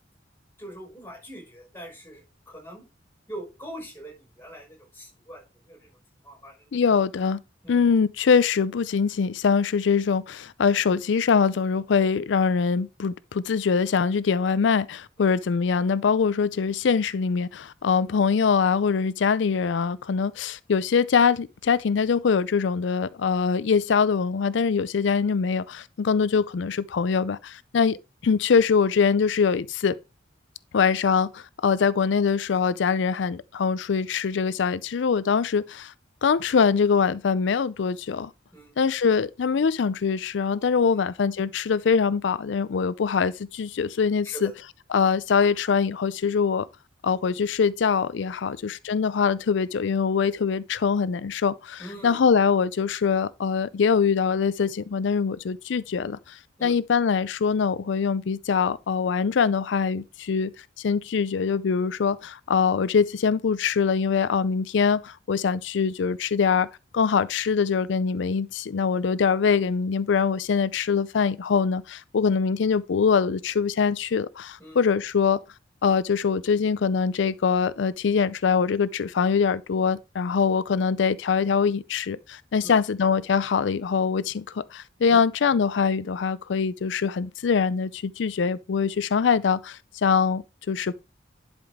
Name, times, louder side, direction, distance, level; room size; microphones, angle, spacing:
voice 1, 0.6-2.8 3.3-6.0 6.2-6.7 7.6-7.8 15.2-15.4 38.5-38.7 40.9-41.0 44.2-44.5 48.5-48.6 51.8-52.2 56.6-56.8 74.6-74.8 82.6-82.8 85.1-85.3, right 1 dB, 10° left, 5.4 m, -42 dB
voice 2, 6.7-7.4 7.7-28.0 28.2-30.0 30.7-35.9 36.2-38.3 38.8-44.5 44.9-46.7 47.0-66.7 66.9-75.4 75.8-90.9, left 6 dB, 70° left, 0.4 m, -23 dB
11.0 x 5.2 x 3.5 m
head